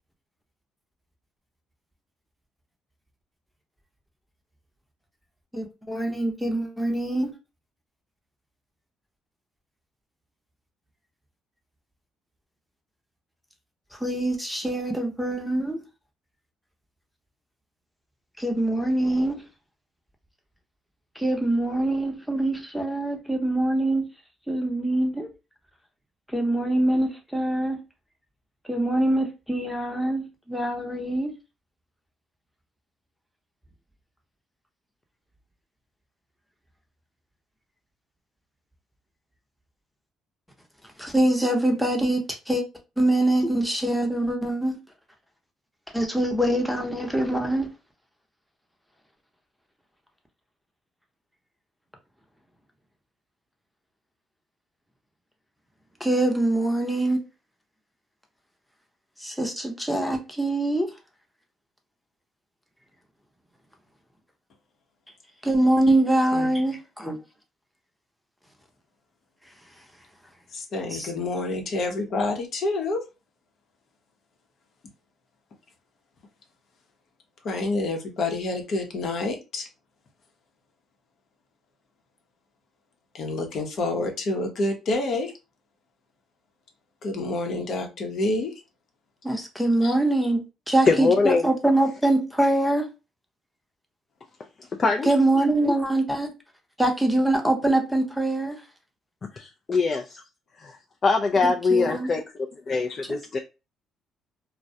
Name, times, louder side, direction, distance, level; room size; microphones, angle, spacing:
voice 1, 5.5-7.3 14.0-15.8 18.4-19.4 21.2-24.1 24.5-25.3 26.3-27.8 28.7-31.3 41.0-42.6 43.0-44.8 45.9-47.7 56.0-57.2 59.2-60.9 65.4-67.2 70.9-71.1 89.2-92.9 95.1-96.3 96.8-98.6 101.7-102.1, right 1 dB, ahead, 0.7 m, -24 dB
voice 2, 70.5-73.0 77.4-79.7 83.1-85.3 87.0-88.5 89.8-89.9 102.9-103.0, left 2 dB, 60° left, 0.7 m, -28 dB
voice 3, 90.9-91.4 94.8-95.1 99.3-100.2 100.6-100.8 101.0-103.4, left 4 dB, 45° left, 0.4 m, -23 dB
2.2 x 2.1 x 2.7 m
supercardioid pair, 70°, 0 cm